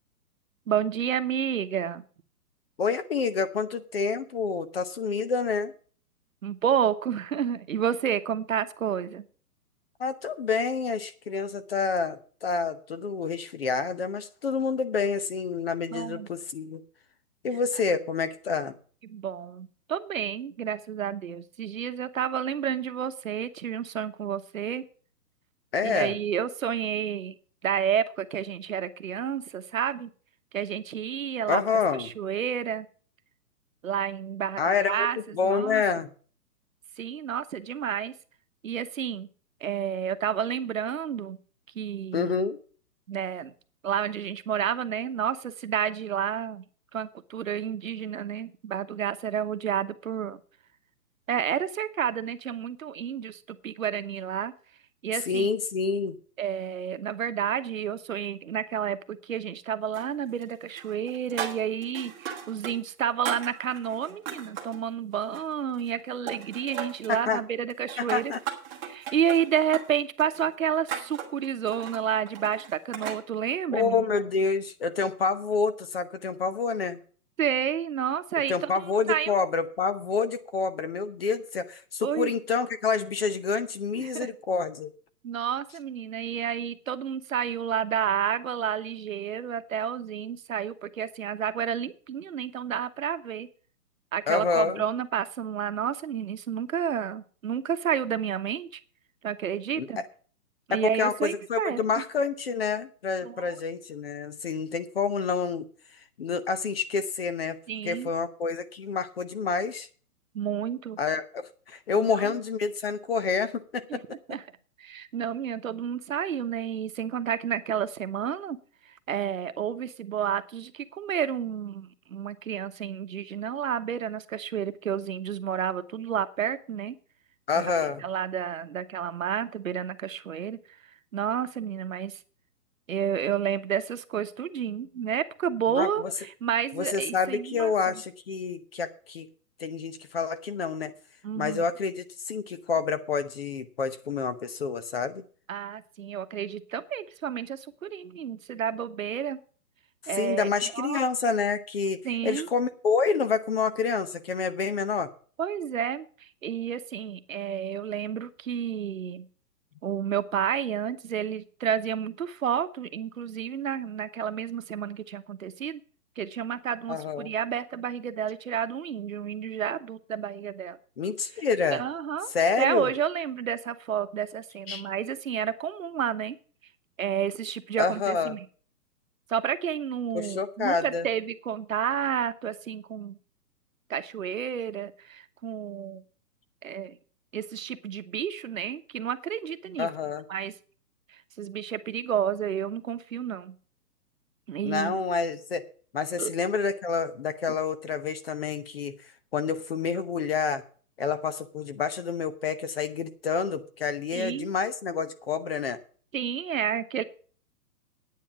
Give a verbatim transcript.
Bom dia, amiga. Oi, amiga, quanto tempo? Tá sumida, né? Um pouco. E você, como tá as coisas? Ah, tô bem, as crianças tá, tá tudo resfriada, mas tá todo mundo bem, assim, na medida do Oh, possível. E você, como é que tá? que bom. Tô bem, graças a Deus. Esses dias eu tava lembrando de você, tive um sonho com você, e É, aí eu sonhei da época que a gente era criança, sabe? Que a gente ia lá pra aham. cachoeira, lá em Barra Ah, dos era muito Garças, bom, nossa. né? Sim, nossa, demais. E assim, é, eu tava lembrando que Uhum. né, lá onde a gente morava, né? Nossa cidade lá, com a cultura indígena, né? Barra do Garça era rodeada por... é, era cercada, né? Tinha muito índios Tupi-Guarani lá. E assim, Sim, sim. é, na verdade, eu sonhei naquela época que a gente estava lá na beira da cachoeira, e aí os índios estavam lá na canoa, menina, tomando banho, e aquela alegria, a gente lá na beira da cachoeira. E aí, de repente, passou aquela sucurizona lá debaixo da canoa, tu lembra, Oh, menina? meu Deus, eu tenho pavor, tu sabe que eu tenho pavor, né? Sei, nossa, Eu aí tenho todo mundo pavor de saiu. cobra, pavor de cobra, meu Deus do céu. Sucura Oi, então, que é aquelas bichas gigantes, misericórdia. nossa, menina, e aí todo mundo saiu lá da água, lá ligeiro, até os índios saiu, porque assim, as águas eram limpinhas, né? Então dava pra ver aquela Aham. cobrona passando lá. Nossa, menina, isso nunca, nunca saiu da minha mente, tu acredita? É E porque aí é eu uma coisa sonhei que foi com muito essa. marcante, né, pra, pra gente, né? Assim, não tem como não, não, assim, esquecer, né? Porque foi Sim, uma coisa que marcou demais. muito. Ah, eu morrendo de medo, saindo correndo. Não, menina, todo mundo saiu, né? E sem contar que naquela semana é, houve-se boatos de que comeram um- uma criança indígena lá, beirando as cachoeiras, porque os índios moravam tudo lá perto, né? Na beira Aham. lá da, daquela mata, beirando a cachoeira. Nossa, menina, mas eu, eu lembro dessas coisas tudinho. Na época Mas boa, Você, mas você isso aí sabe me que eu marcou. acho que, que aqui tem gente que fala que não, né? Mas eu Uhum. acredito sim que cobra pode, pode comer uma pessoa, sabe? Ah, sim, eu acredito também, principalmente a sucuri, menino. Se dá bobeira. Sim, ainda É, mais nossa, criança, né? Que eles sim. comem boi, não vai comer uma criança, que é bem menor. Pois é, e assim, é, eu lembro que o meu pai, antes, ele trazia muito foto, inclusive na, naquela mesma semana que tinha acontecido, que ele tinha matado uma sucuri, Aham. aberto a barriga dela e tirado um índio, um índio já adulto da barriga dela. Mentira! Aham, até hoje Sério? eu lembro dessa foto, dessa cena, mas assim, era comum lá, né? É, esse tipo de Aham. acontecimento. Só para quem Tô não, nunca chocada. teve contato, assim, com cachoeira, com é, esses tipos de bicho, né? Que não acredita nisso, Aham. mas esses bichos é perigosa, eu não confio, não. E Não, mas você, mas você se lembra daquela, daquela outra vez também que quando eu fui mergulhar, ela passou por debaixo do meu pé, que eu saí gritando, porque ali é sim, demais esse negócio de cobra, né? sim, é aquele.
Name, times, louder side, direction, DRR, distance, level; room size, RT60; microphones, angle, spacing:
voice 1, 0.7-2.0 6.4-9.2 15.9-16.3 19.1-24.8 25.8-27.4 27.6-30.1 30.5-31.6 32.0-32.9 33.8-35.8 37.0-38.1 38.6-39.3 39.6-41.4 41.7-42.3 43.1-43.5 43.8-46.6 46.9-50.4 51.3-54.5 55.0-55.5 56.4-68.3 68.9-74.0 77.4-78.7 79.1-79.4 82.0-82.3 83.9-84.3 85.2-93.5 94.1-98.8 99.2-100.0 100.7-102.0 103.2-103.5 107.7-108.1 110.3-111.0 112.0-112.4 113.9-114.4 114.8-118.6 118.9-126.9 127.6-127.7 128.0-130.6 131.1-132.2 132.9-137.9 141.2-141.6 145.5-149.4 150.1-151.0 152.0-152.5 155.4-159.3 159.8-165.8 166.2-170.8 171.7-172.3 172.6-176.4 177.0-178.4 179.3-183.2 183.9-186.0 186.6-187.0 187.3-189.9 190.3-190.5 191.1-193.5 194.5-195.0 196.2-196.3 204.1-204.5 206.1-207.0, right 9 dB, 55° right, 10 dB, 1.1 m, -30 dB
voice 2, 2.8-5.7 10.0-16.8 17.4-18.7 25.7-26.1 31.5-32.1 34.6-35.1 35.3-36.1 42.1-42.6 55.3-56.1 67.1-67.4 68.0-68.4 73.7-77.0 78.5-84.9 94.3-94.8 99.8-99.9 100.7-105.7 106.2-107.6 107.8-109.9 111.0-114.0 127.5-128.0 135.7-136.1 136.7-139.3 139.6-140.9 141.4-145.2 150.1-155.1 166.9-167.3 171.0-171.8 172.3-172.9 174.7-174.9 177.8-178.4 180.1-181.1 189.8-190.2 194.6-195.6 195.9-198.9 199.3-200.6 201.0-205.8, left 5 dB, 40° left, 12 dB, 0.9 m, -28 dB
sound 1, 59.9-60.5 60.8-62.7 63.0-64.8 65.2-66.0 66.3-67.1 67.7-73.2, right 8 dB, 15° right, 1.2 m, -37 dB
9.5 x 9.2 x 6.0 m, 0.42 s
hypercardioid pair, 170°, 47 cm